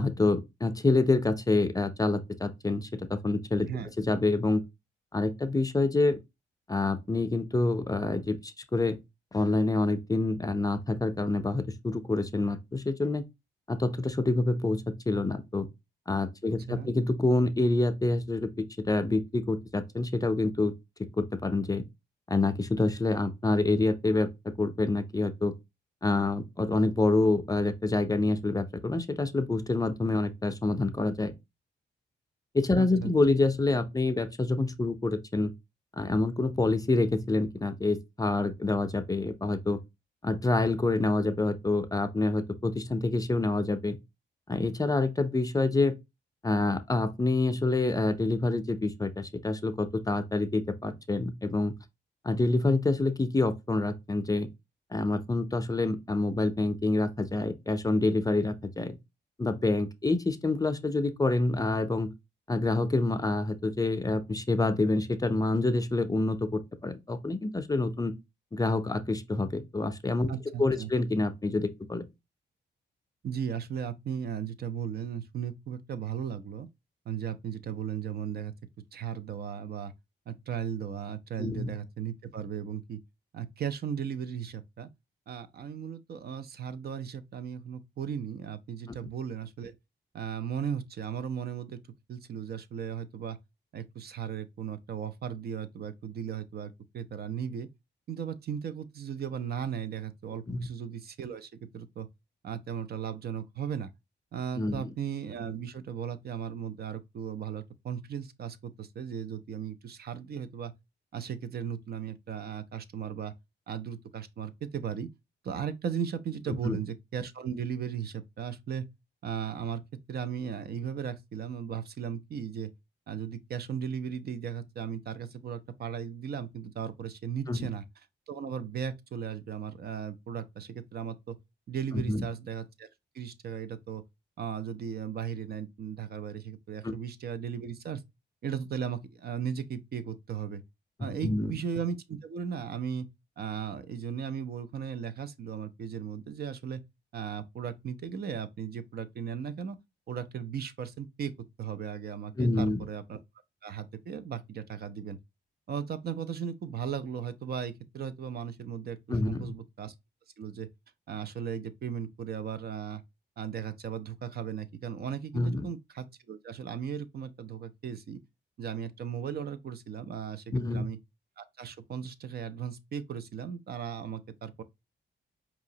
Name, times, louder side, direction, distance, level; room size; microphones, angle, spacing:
voice 1, 0.0-3.7 4.0-4.6 5.1-6.2 6.7-9.0 9.3-13.2 13.7-15.7 16.1-20.7 21.2-21.8 22.3-25.5 26.0-31.3 32.5-35.5 35.9-39.8 40.2-44.0 44.5-45.9 46.4-51.7 52.2-54.5 54.9-59.0 59.4-62.1 62.5-68.2 68.5-70.3 70.6-72.0 81.4-81.7 100.5-100.6 104.6-104.9 116.6-116.8 127.5-127.7 131.9-132.3 136.8-136.9 141.0-141.5 152.4-152.8 159.1-159.5 165.3-165.7 170.5-170.9, left 2 dB, 20° left, 0.4 m, -27 dB
voice 2, 32.8-33.1 70.3-70.9 73.2-76.7 77.1-78.5 78.9-79.9 80.3-83.0 83.3-84.9 85.3-89.7 90.1-91.8 92.1-93.4 93.7-97.7 98.1-102.1 102.4-103.9 104.3-110.7 111.1-113.3 113.7-115.1 115.4-118.9 119.2-119.8 120.1-122.7 123.1-127.8 128.3-131.4 131.7-132.9 133.1-134.0 134.4-138.0 138.4-140.6 141.0-143.1 143.4-146.8 147.1-149.8 150.1-151.3 151.6-153.2 153.6-155.2 155.7-159.9 160.4-160.7 161.1-163.0 163.4-168.2 168.6-171.0 171.4-174.6, right 8 dB, 55° right, 0.5 m, -36 dB
4.7 x 2.9 x 2.7 m
cardioid pair, 115°, 19 cm